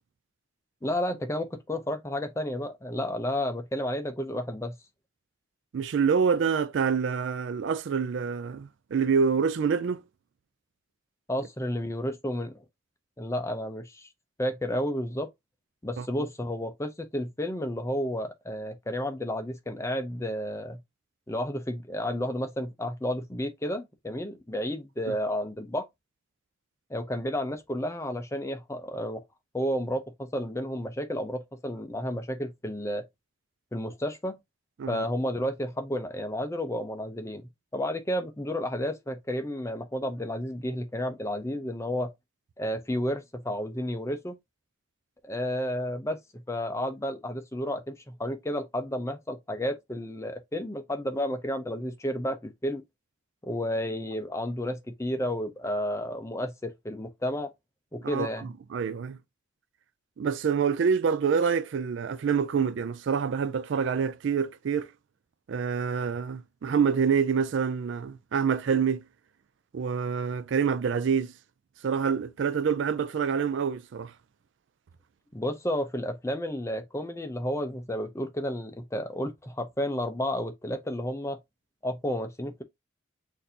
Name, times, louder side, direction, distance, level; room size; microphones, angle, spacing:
voice 1, 0.8-4.8 11.3-12.5 13.2-14.1 14.4-15.3 15.8-20.8 21.3-25.8 26.9-29.2 29.5-33.0 33.7-34.4 34.9-42.1 42.6-44.4 45.2-52.8 53.4-57.5 57.9-58.5 75.3-81.4 81.8-82.6, equal, 15° left, 0.5 m, -31 dB
voice 2, 5.7-10.0 16.0-16.1 25.1-25.2 34.8-35.1 58.0-59.2 60.2-64.9 65.5-69.0 69.7-71.3 71.8-74.1, right 6 dB, 60° right, 0.3 m, -27 dB
6.3 x 2.7 x 2.7 m
head